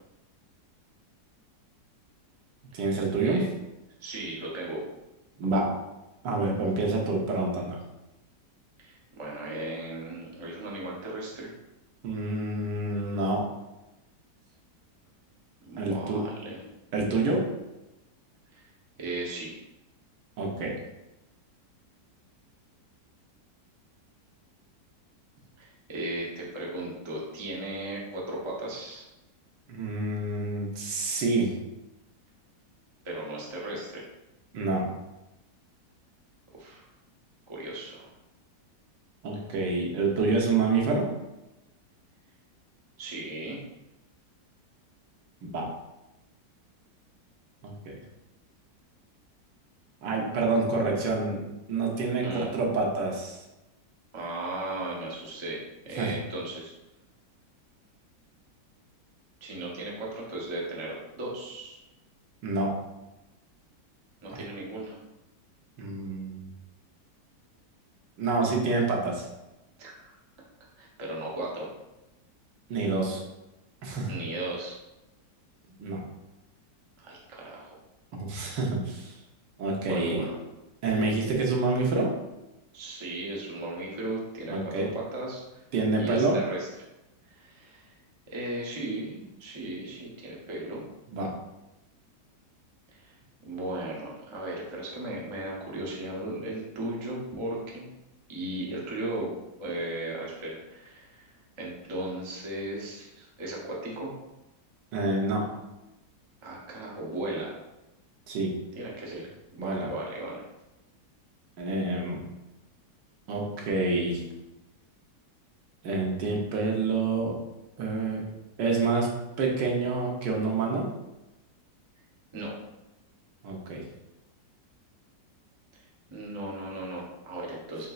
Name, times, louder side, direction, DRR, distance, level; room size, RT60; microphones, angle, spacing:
voice 1, 2.7-3.4 5.4-5.8 6.2-7.8 12.0-13.4 15.8-16.2 16.9-17.5 20.4-20.7 29.7-31.5 34.5-34.9 39.2-41.1 45.4-45.7 47.6-47.9 50.0-51.4 51.7-53.4 56.0-56.1 62.4-62.7 65.8-66.5 68.2-69.3 72.7-73.2 73.8-74.1 75.8-76.0 78.1-79.1 79.6-80.2 80.8-82.1 84.5-84.9 85.7-86.4 91.1-91.3 104.9-105.5 108.3-108.5 109.6-109.9 111.6-112.2 113.3-114.2 115.8-117.4 117.8-118.2 118.6-119.1 119.4-120.9 123.4-123.8, right 3 dB, 80° right, -1 dB, 1.5 m, -27 dB
voice 2, 4.0-4.8 8.8-11.5 15.7-16.7 18.5-18.7 19.0-19.6 25.6-29.0 33.0-34.0 36.5-36.8 37.5-38.1 43.0-43.6 52.2-52.5 54.1-56.7 59.4-61.8 64.2-65.0 69.8-70.1 70.8-71.7 74.1-74.8 77.0-77.8 79.9-80.4 82.7-85.6 86.0-86.7 87.3-87.9 88.3-90.9 92.9-93.2 93.4-97.9 98.3-101.3 101.6-104.1 106.4-107.5 108.8-110.4 122.3-122.5 126.1-127.9, right 1 dB, 40° right, -3 dB, 0.4 m, -36 dB
4.4 x 3.8 x 2.4 m, 0.97 s
omnidirectional pair, 1.9 m